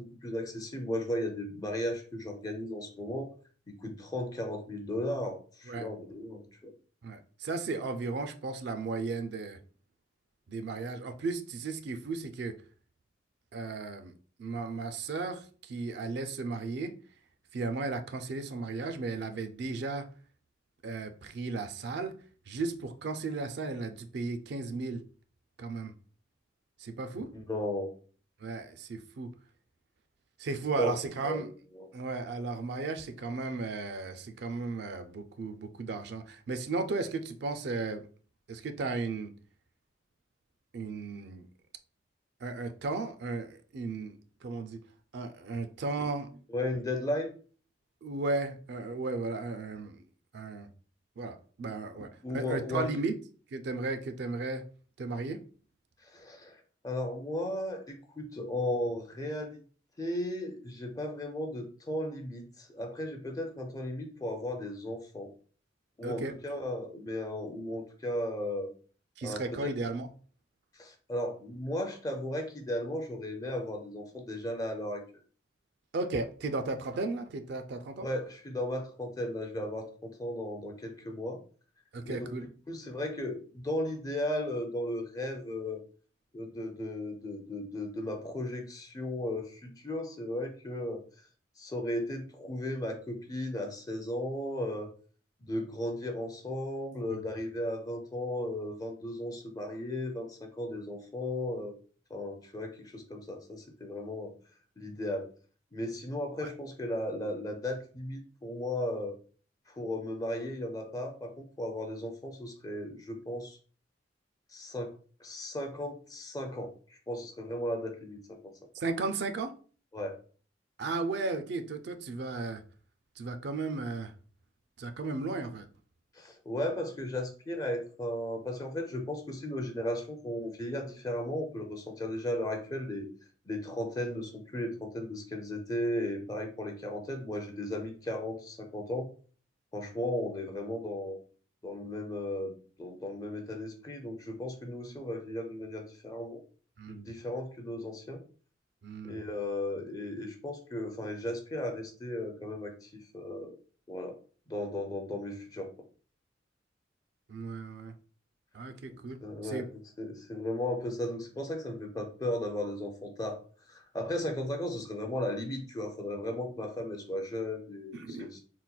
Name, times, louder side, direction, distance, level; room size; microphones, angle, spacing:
voice 1, 0.0-3.3 3.7-6.7 27.3-27.9 30.8-30.9 31.2-31.9 46.5-47.3 52.2-52.9 56.0-59.6 60.0-65.3 66.0-68.7 69.2-69.7 70.7-75.0 78.0-81.4 82.1-85.8 86.3-91.0 91.6-94.9 95.4-101.7 102.1-104.3 104.8-105.3 105.7-109.2 109.7-113.6 114.5-114.9 115.2-118.5 119.9-120.2 126.1-133.1 133.4-139.1 139.7-141.2 141.6-146.4 146.9-148.2 149.0-153.6 153.9-154.2 154.5-155.7 158.9-159.7 160.0-163.4 163.7-168.4, left 1 dB, 20° left, 0.4 m, -35 dB
voice 2, 7.0-9.6 10.5-12.6 13.5-14.1 14.4-16.9 17.5-20.1 20.8-22.1 22.5-25.0 25.6-25.9 26.8-27.3 28.4-29.3 30.4-31.5 31.9-38.1 38.5-39.3 40.7-41.5 42.4-44.8 45.1-46.3 48.0-50.1 50.3-50.7 51.2-53.2 53.5-54.6 55.0-55.4 66.0-66.4 69.2-70.1 75.9-78.1 81.9-82.5 97.1-97.3 106.4-106.5 118.7-119.5 120.8-122.6 123.2-124.1 124.8-125.7 146.8-147.1 148.8-149.2 157.3-157.9 158.5-159.7 167.9-168.3, right 3 dB, 60° right, 0.3 m, -35 dB
4.0 x 2.1 x 2.3 m
head